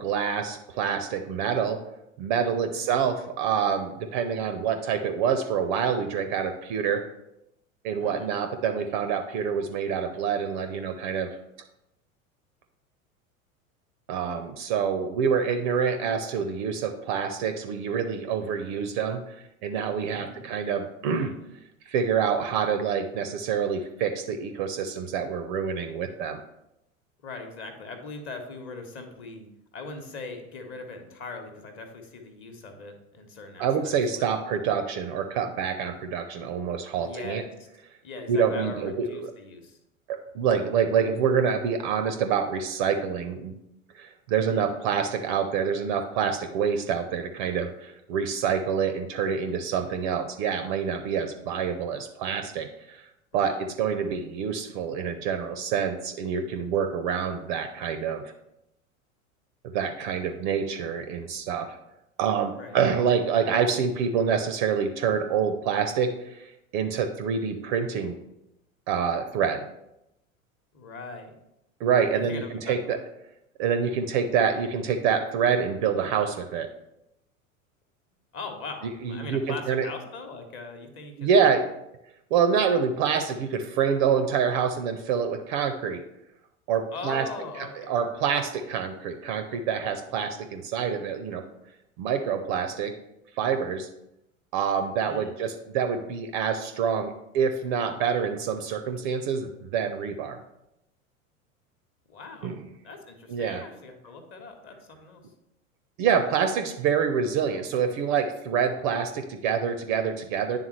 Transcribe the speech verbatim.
glass, plastic, metal. Metal itself, um, depending on what type it was, for a while we drank out of pewter and whatnot, but then we found out pewter was made out of lead, and lead, you know, kind of, um, so we were ignorant as to the use of plastics. We really overused them, and now we have to kind of figure out how to like necessarily fix the ecosystems that we're ruining with them. Right, exactly. I believe that if we were to simply, I wouldn't say get rid of it entirely, because I definitely see the use of it in certain I would say aspects. stop production or cut back on production, almost halting it. Yes. Yeah, We exactly. I don't would need to, reduce the use. like like like if we're gonna be honest about recycling, there's enough plastic out there, there's enough plastic waste out there to kind of recycle it and turn it into something else. Yeah, it might not be as viable as plastic, but it's going to be useful in a general sense, and you can work around that kind of that kind of nature and stuff. Um, Right. like like I've seen people necessarily turn old plastic into three D printing uh, thread, Right. right? And then You're you gonna can take that, and then you can take that, you can take that thread and build a house with it. Oh wow. You you, I mean, a you can turn plastic it, house though? Like, uh, you think you could? yeah. Well, not really plastic. You could frame the whole entire house and then fill it with concrete, or plastic, Oh, okay. or plastic concrete, concrete that has plastic inside of it. You know, microplastic fibers. Um, that would Mm. just that would be as strong, if not better, in some circumstances than rebar. Wow, that's interesting. I Yeah. actually have to look that up. That's something else. Yeah, plastic's very resilient. So if you like thread plastic together, together, together,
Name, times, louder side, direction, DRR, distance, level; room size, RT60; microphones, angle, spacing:
voice 1, 0.0-1.8 2.2-7.0 7.8-11.4 14.1-21.3 21.9-26.4 33.6-37.4 38.3-39.3 40.1-43.5 43.9-53.1 53.3-58.2 59.7-61.8 62.2-68.2 68.9-69.6 71.8-73.0 73.6-76.7 79.0-79.9 81.2-81.6 82.3-86.0 86.7-87.2 87.9-91.4 92.0-92.9 93.4-93.9 94.5-100.4 102.4-102.6 103.3-103.6 106.0-110.6, right 7 dB, 35° right, 7 dB, 0.5 m, -26 dB
voice 2, 2.8-3.1 8.0-8.3 20.1-20.4 27.2-29.5 29.7-34.3 36.9-37.5 38.0-39.8 44.3-44.7 53.3-53.6 62.5-63.0 70.7-71.3 72.3-73.0 78.3-81.4 86.9-88.0 95.0-95.4 102.1-102.6 102.8-105.3, left 3 dB, 30° left, 5 dB, 1.0 m, -41 dB
9.6 x 3.6 x 3.1 m, 0.85 s
figure-of-eight pair, 85°, 42 cm